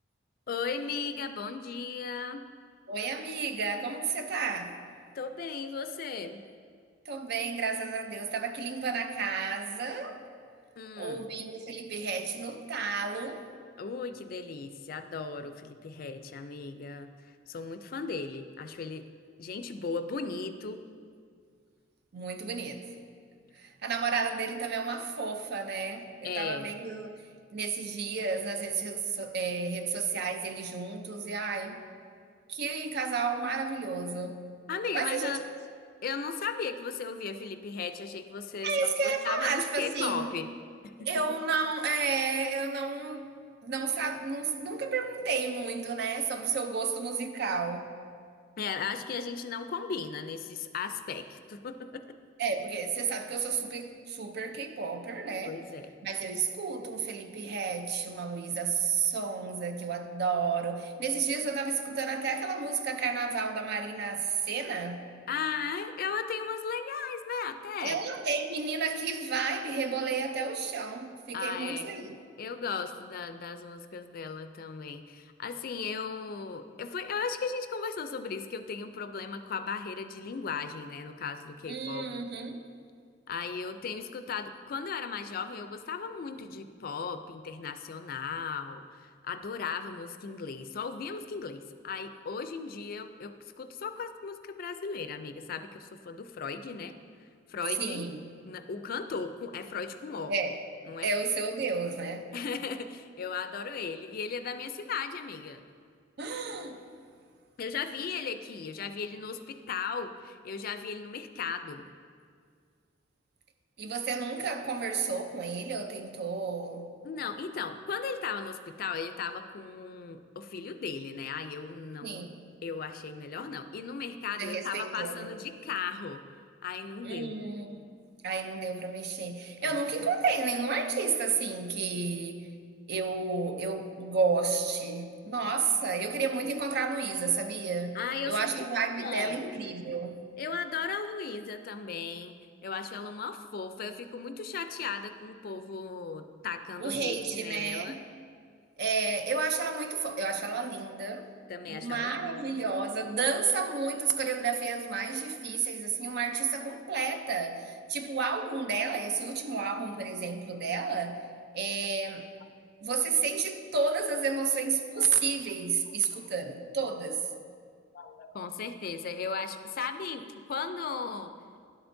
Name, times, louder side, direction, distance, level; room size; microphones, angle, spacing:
voice 1, 0.5-2.4 5.1-6.4 10.8-11.3 13.8-19.0 19.4-20.8 26.2-26.7 34.7-35.4 36.0-40.5 41.0-41.1 48.6-52.0 55.5-55.9 65.3-68.0 71.3-71.9 72.4-82.0 83.3-96.9 97.5-98.0 98.5-100.3 100.9-101.1 102.3-105.6 107.6-111.9 117.0-122.3 122.6-126.2 126.6-127.4 129.6-129.8 137.9-139.4 140.4-142.3 142.6-148.0 151.5-152.6 162.9-163.0 165.1-165.2 165.9-166.5 167.9-170.2 170.5-171.3, left 5 dB, 50° left, 0.4 m, -36 dB
voice 2, 2.9-4.8 7.1-10.2 11.0-13.5 22.1-22.9 23.6-27.1 27.5-31.8 32.5-34.4 34.9-35.4 38.6-40.3 41.0-43.3 43.6-47.9 52.4-55.6 56.0-65.1 67.8-72.2 81.7-82.6 97.8-98.3 100.3-100.6 101.0-102.3 106.2-106.8 113.8-116.9 122.0-122.5 124.4-125.3 127.0-127.8 128.2-132.5 132.9-138.0 138.3-140.2 146.8-148.0 148.8-151.3 151.7-161.3 161.5-162.3 162.8-167.2, right 5 dB, 60° right, 0.6 m, -31 dB
11.0 x 7.9 x 2.6 m
head